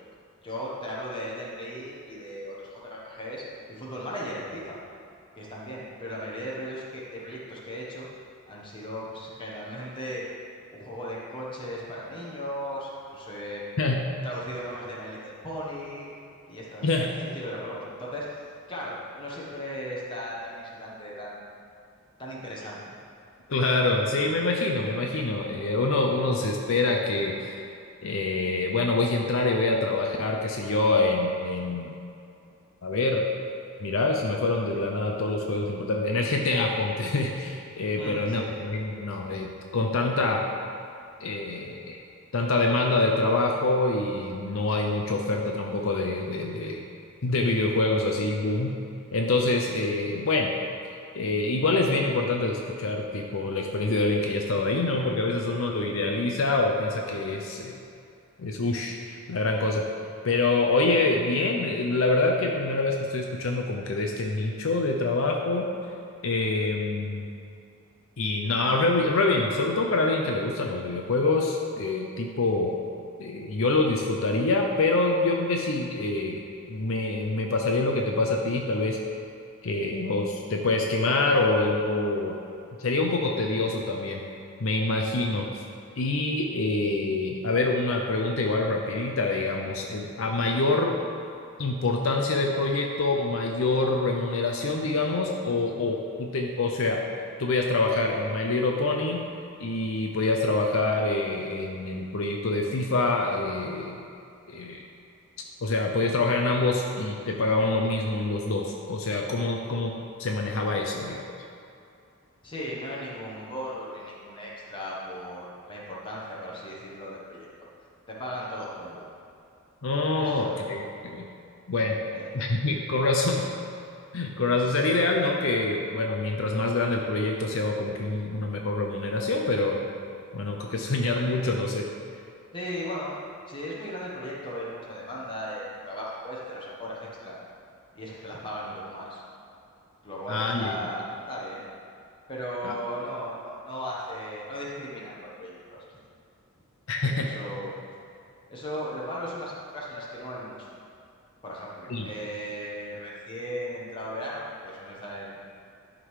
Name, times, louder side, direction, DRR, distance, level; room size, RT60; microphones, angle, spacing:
voice 1, 0.4-3.4 3.7-4.8 5.3-8.1 8.5-10.2 10.7-13.6 14.2-16.1 16.5-16.9 17.3-18.4 18.7-21.5 22.2-22.9 38.0-38.5 112.4-117.7 118.1-119.1 120.2-120.7 122.1-122.3 123.2-123.3 124.6-124.8 132.5-137.4 137.9-139.2 140.0-141.7 142.3-146.0 147.0-147.7 148.5-150.7 151.4-155.4, equal, 25° left, -5 dB, 1.3 m, -37 dB
voice 2, 23.5-27.6 28.0-31.9 32.8-33.2 33.8-40.4 41.2-42.0 42.3-46.8 47.2-48.7 49.1-50.5 51.1-57.7 58.4-59.8 60.2-65.7 66.2-67.3 68.2-72.8 73.2-76.4 76.7-79.0 79.6-82.4 82.8-84.2 84.6-85.6 86.0-91.0 91.6-97.0 97.4-99.2 99.6-104.0 104.5-104.8 105.6-111.2 119.8-121.2 121.7-122.0 122.3-123.5 124.1-129.8 130.3-131.9 140.3-140.8 142.6-142.7 146.9-147.3 151.9-152.1, left 2 dB, 70° left, 1 dB, 0.6 m, -26 dB
11.0 x 3.8 x 4.8 m, 2.5 s
head